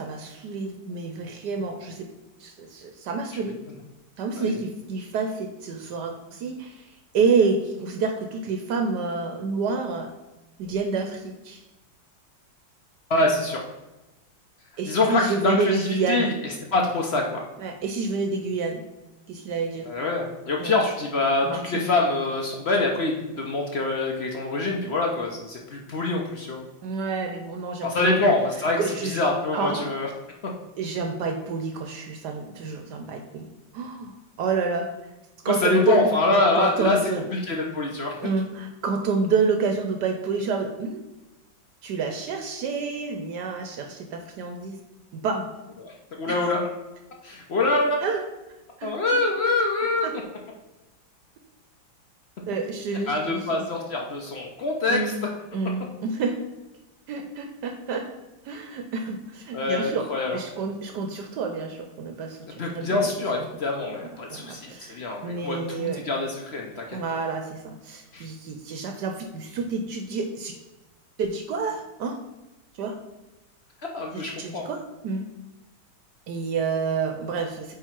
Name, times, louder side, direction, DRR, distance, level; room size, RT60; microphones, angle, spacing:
voice 1, 0.0-2.1 2.4-3.6 4.2-6.9 7.1-10.1 10.6-11.6 14.8-16.3 17.6-18.8 19.3-19.9 20.6-20.7 21.4-21.9 26.8-28.3 28.8-29.2 29.5-29.9 30.8-34.9 35.4-36.1 36.5-37.3 38.2-41.0 41.8-44.8 45.1-45.5 46.3-46.4 48.0-48.2 48.8-48.9 50.0-50.1 52.5-53.6 54.9-55.1 55.5-56.4 57.1-58.1 58.4-63.1 64.3-66.1 66.9-70.6 71.2-72.2 72.8-73.0 74.1-75.3 76.3-77.7, right 4 dB, 70° right, 4 dB, 1.1 m, -28 dB
voice 2, 13.1-13.6 14.9-16.3 16.7-17.4 19.8-26.6 27.8-28.8 29.0-30.1 35.5-37.0 37.3-38.2 45.8-46.6 47.2-48.0 48.8-50.1 53.1-55.0 59.5-60.4 62.6-67.0 68.1-68.3 73.9-74.7, left 2 dB, 60° left, 0 dB, 0.6 m, -25 dB
8.4 x 3.1 x 4.4 m, 1.0 s
omnidirectional pair, 2.0 m